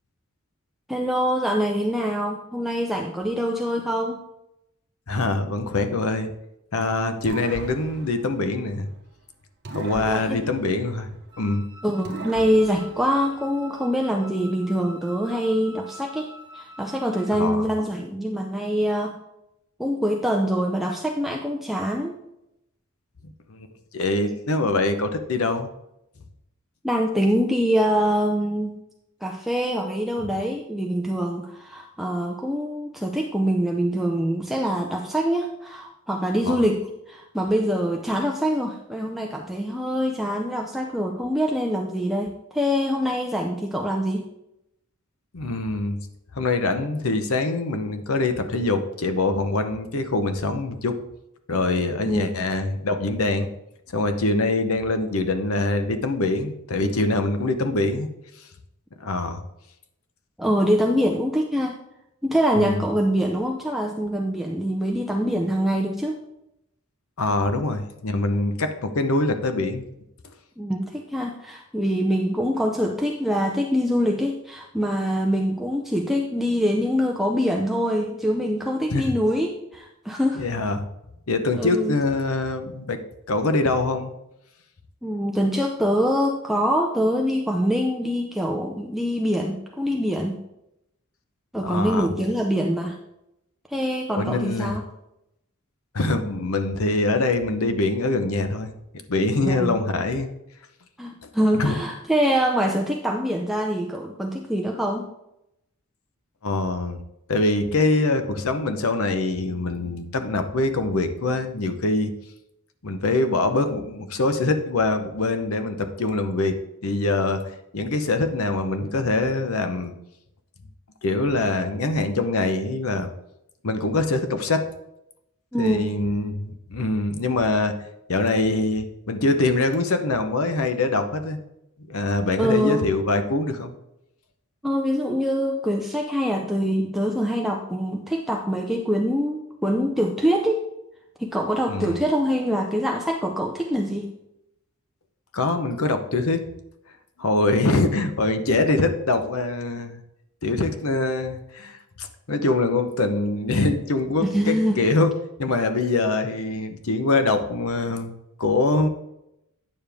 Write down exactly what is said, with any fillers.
Hello, dạo này thế nào? Hôm nay rảnh có đi đâu chơi không? À, vẫn khỏe cô ơi. À, chiều nay đang tính đi tắm biển nè. Hôm qua đi Thế, tắm biển rồi. Ừ. ừ, hôm nay rảnh quá cũng không biết làm gì. Bình thường tớ hay đọc sách ấy. Đọc sách vào thời Ờ. gian gian rảnh nhưng mà nay ờ, cũng cuối tuần rồi mà đọc sách mãi cũng chán. Vậy nếu mà vậy cậu thích đi đâu? Đang tính đi ờ, cà phê hoặc là đi đâu đấy vì bình thường ờ, cũng sở thích của mình là bình thường sẽ là đọc sách nhá hoặc là đi Ờ. du lịch mà bây giờ chán đọc sách rồi. Vậy hôm nay cảm thấy hơi chán đọc sách rồi không biết lên làm gì đây. Thế hôm nay rảnh thì cậu làm gì? Ừm, Hôm nay rảnh thì sáng mình có đi tập thể dục, chạy bộ vòng quanh cái khu mình sống một chút. Rồi ở nhà đọc diễn đàn. Xong rồi chiều nay đang lên dự định là đi tắm biển. Tại vì chiều nào mình cũng đi tắm biển. Ờ. Ờ đi tắm biển cũng thích ha. Thế là nhà cậu gần biển đúng không? Chắc là gần biển thì mới đi tắm biển hàng ngày được chứ. Ờ đúng rồi, nhà mình cách một cái núi là tới biển. Ừ, thích ha, vì mình cũng có sở thích là thích đi du lịch ấy, mà mình cũng chỉ thích đi đến những nơi có biển thôi chứ mình không thích đi núi. Dạ. Vậy tuần trước Ừ. ờ, bạn- cậu có đi đâu không? Ừ, tuần trước tớ có tớ đi Quảng Ninh đi kiểu đi biển cũng đi biển, ở Quảng Ninh nổi Ờ, tiếng là biển mà. Thế còn Quảng cậu thì Ninh sao? mình thì ở đây mình đi biển ở gần nhà thôi, biển Long Hải. Thế ngoài sở thích tắm biển ra thì cậu còn thích gì nữa không? Ờ, tại vì cái ờ, cuộc sống mình sau này mình tấp nập với công việc quá, nhiều khi mình phải bỏ bớt một, một số sở thích qua một bên để mình tập trung làm việc. Thì giờ những cái sở thích nào mà mình có thể làm kiểu là ngắn hạn trong ngày, ý là mình cũng có sở thích đọc sách. Thì Ừ. ừm, nhưng mà dạo này mình chưa tìm ra cuốn sách nào mới hay để đọc hết á. À, bạn Ờ. có thể giới thiệu vài cuốn được không? Ờ, ví dụ như quyển sách hay là từ tớ thường hay đọc, thích đọc mấy cái cuốn cuốn tiểu thuyết ý. Thì cậu có đọc tiểu thuyết Ừm, không hay là cái dạng sách của cậu thích là gì? có, mình có đọc tiểu thuyết. Hồi hồi trẻ thì thích đọc à, tiểu thuyết, à, nói chung là ngôn tình Trung Quốc các kiểu. Nhưng mà bây giờ thì chuyển qua đọc à, của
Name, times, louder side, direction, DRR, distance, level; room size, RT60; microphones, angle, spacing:
voice 1, 0.9-4.2 10.1-10.4 11.8-19.2 19.8-22.2 26.8-28.8 29.2-44.3 52.0-52.4 60.4-61.8 62.2-66.2 70.6-80.4 81.6-82.0 85.0-90.4 91.5-93.0 93.7-94.8 99.4-99.9 101.0-105.1 125.5-126.0 132.4-132.9 134.6-140.7 141.2-144.1 154.2-154.8, equal, ahead, 0 dB, 0.5 m, -24 dB
voice 2, 5.1-6.3 6.7-8.9 9.7-11.1 11.4-11.7 17.4-17.7 23.5-23.7 23.9-25.7 36.5-36.6 45.3-46.0 46.3-51.0 51.5-53.5 53.9-58.1 59.0-59.4 62.6-62.8 67.2-69.8 78.9-79.1 80.4-80.8 81.3-83.0 83.3-84.1 91.6-92.2 94.2-94.8 95.9-98.7 99.1-100.3 101.2-101.3 101.6-101.8 106.4-107.0 107.3-112.1 112.8-116.6 116.8-117.4 117.7-119.9 121.0-123.1 123.6-124.7 125.6-127.7 128.1-131.4 131.9-133.7 141.7-142.0 145.3-146.4 147.2-150.0 150.4-155.1 155.4-158.9, left 2 dB, 75° left, 8 dB, 0.8 m, -24 dB
sound 1, 7.3-9.1 9.7-11.5 12.0-13.8, right 3 dB, 50° right, 0.7 m, -39 dB
Wind instrument woodwind instrument, 11.3-17.5, equal, 25° right, 1.5 m, -45 dB
9.5 x 6.9 x 3.5 m, 0.85 s
head